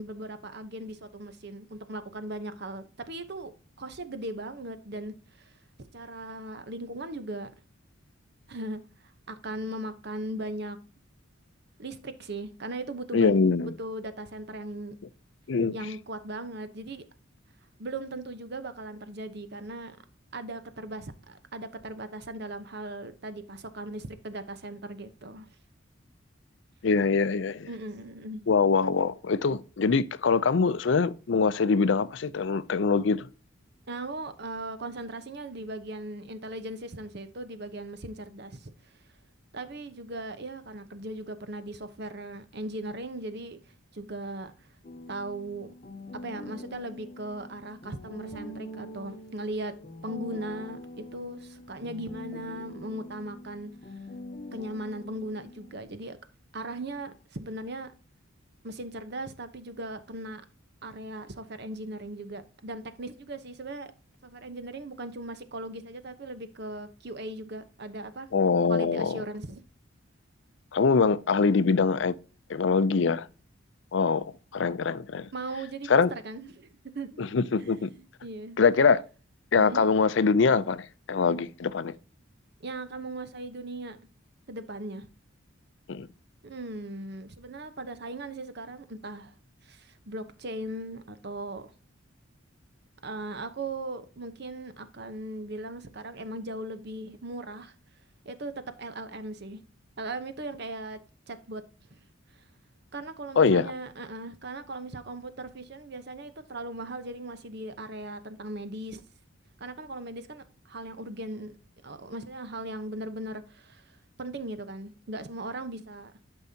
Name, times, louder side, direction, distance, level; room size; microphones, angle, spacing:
voice 1, 0.0-3.5 3.8-5.6 5.9-7.5 8.5-8.8 9.3-10.8 11.8-13.4 13.8-14.9 15.7-17.0 17.8-20.0 20.3-25.5 27.7-28.4 33.9-38.7 39.5-43.6 43.9-44.7 45.1-45.7 46.2-49.7 50.0-53.7 54.5-56.2 56.5-57.9 58.6-60.4 60.8-63.9 64.2-68.3 68.7-69.6 75.3-77.2 77.6-78.6 79.6-79.8 82.6-84.0 84.5-85.1 86.4-89.3 89.6-91.7 93.0-97.7 98.2-98.5 98.8-99.6 100.0-101.0 101.3-101.6 101.9-102.0 102.3-102.4 102.9-109.1 109.6-111.6 111.8-116.1, right 2 dB, 55° right, 0.9 m, -38 dB
voice 2, 13.1-13.7 15.5-15.7 26.8-27.7 28.5-33.3 68.3-69.2 70.7-72.2 72.5-73.3 73.9-75.3 75.9-76.1 77.2-77.9 78.6-79.0 79.5-82.0 85.9-86.1 103.4-103.7, left 5 dB, 60° left, 0.5 m, -23 dB
sound 1, 44.8-55.8, left 1 dB, 35° left, 0.8 m, -44 dB
12.0 x 5.5 x 2.8 m
head